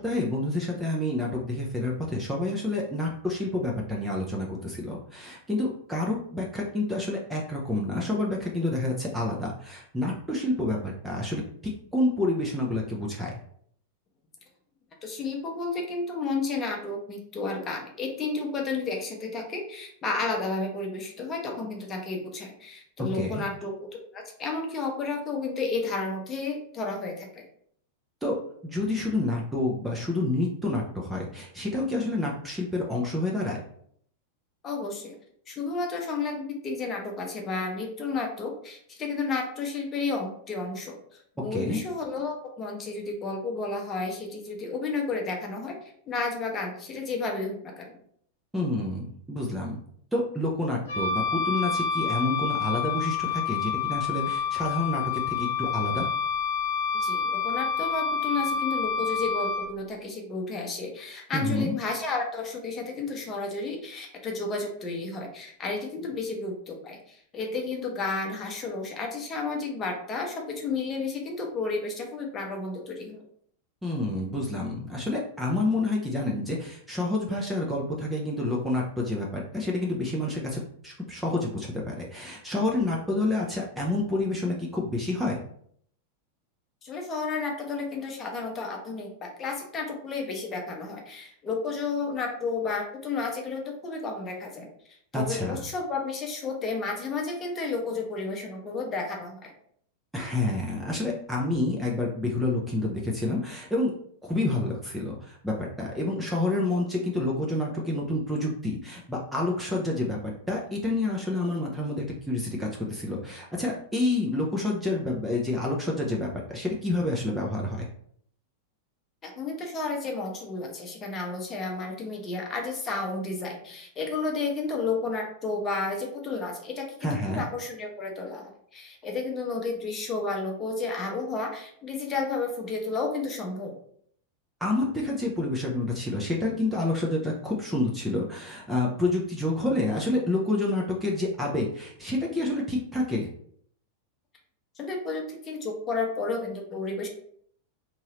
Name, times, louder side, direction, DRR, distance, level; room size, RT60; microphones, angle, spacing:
voice 1, 0.0-13.3 23.1-23.5 28.2-28.4 28.6-33.6 41.5-41.8 48.5-49.8 50.1-56.1 61.3-61.7 73.8-85.4 95.1-95.6 100.1-103.9 104.2-117.9 127.0-127.4 134.6-143.3, left 2 dB, 5° right, -3 dB, 0.5 m, -28 dB
voice 2, 15.0-23.7 24.1-27.4 34.6-35.2 35.5-45.8 46.1-48.0 56.9-73.2 86.8-94.7 95.1-99.5 119.2-133.7 144.8-147.1, left 3 dB, 25° left, 1 dB, 0.8 m, -32 dB
Wind instrument woodwind instrument, 50.9-59.7, left 6 dB, 65° left, 0.9 m, -28 dB
2.9 x 2.7 x 2.9 m, 0.63 s
figure-of-eight pair, 90°, 0 cm